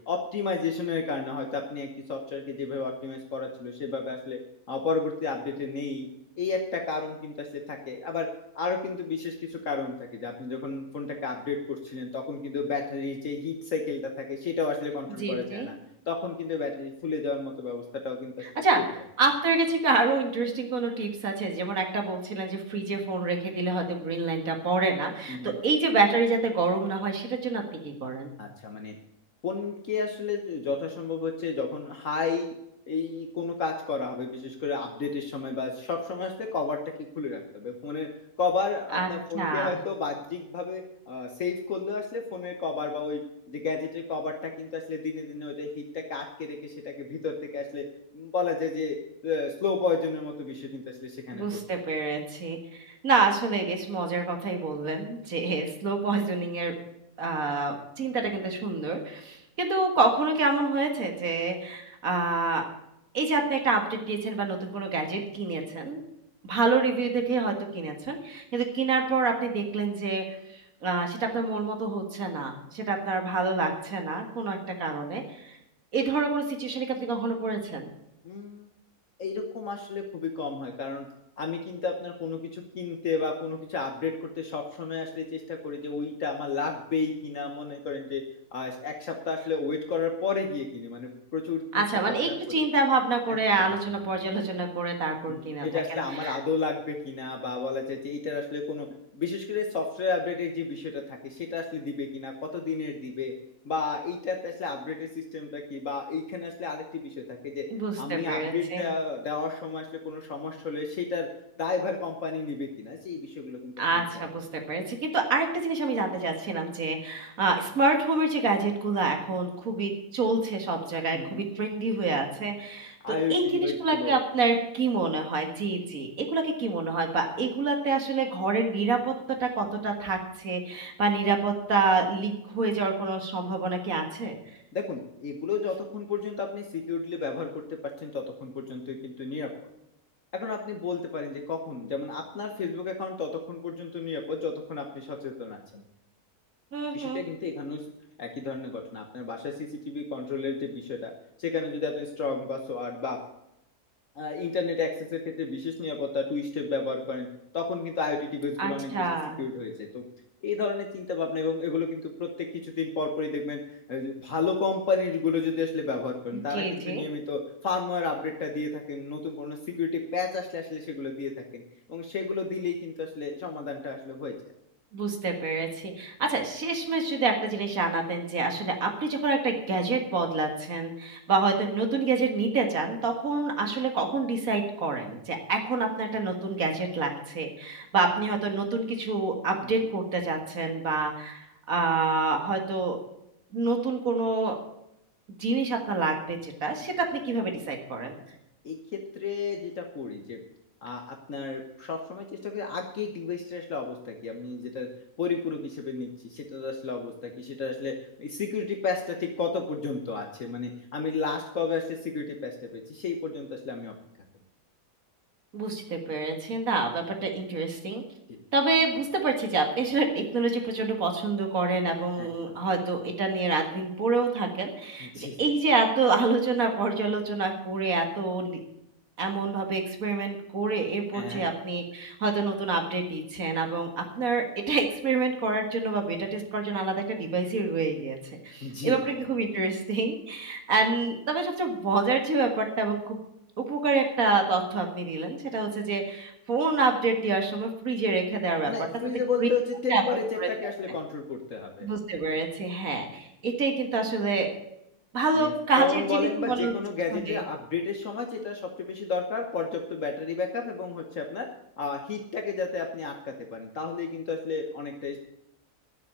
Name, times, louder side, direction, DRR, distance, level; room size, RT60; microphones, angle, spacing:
voice 1, 0.1-4.4 4.7-6.1 6.4-8.3 8.5-15.7 16.1-18.4 18.8-18.9 25.3-25.6 28.4-29.0 29.4-32.5 32.9-36.8 37.1-38.1 38.4-47.8 48.1-49.0 49.2-51.6 78.2-78.7 79.2-81.1 81.4-88.2 88.5-92.6 93.3-94.1 95.3-98.9 99.1-103.3 103.6-107.6 108.0-111.3 111.6-114.2 121.1-121.5 123.0-124.2 134.7-137.6 138.0-139.5 140.3-145.8 146.9-147.8 148.2-151.1 151.4-153.2 154.1-157.3 157.5-159.1 159.4-160.0 160.4-171.6 171.9-174.3 198.6-198.8 199.1-200.4 200.8-204.9 205.2-207.9 208.2-213.9 218.3-218.4 222.2-222.6 225.0-225.4 231.1-231.4 238.6-239.0 248.6-251.9 255.3-261.5 261.8-265.2, left 4 dB, 60° left, 3 dB, 1.5 m, -32 dB
voice 2, 15.2-15.7 18.4-18.8 19.2-28.3 38.9-39.1 39.3-39.8 51.3-56.7 57.2-62.6 63.1-66.0 66.4-70.2 70.5-75.6 75.9-77.9 91.7-96.3 107.7-108.9 113.8-129.1 129.4-134.3 146.7-147.2 158.6-159.4 166.5-167.1 174.9-193.0 193.5-194.6 195.4-198.2 215.5-218.0 218.5-228.6 229.2-243.2 243.6-248.7 249.4-249.5 249.9-250.5 251.8-254.5 255.1-256.7 257.1-257.4, right 3 dB, 65° right, 4 dB, 2.2 m, -27 dB
11.5 x 7.1 x 9.3 m, 0.82 s
omnidirectional pair, 1.6 m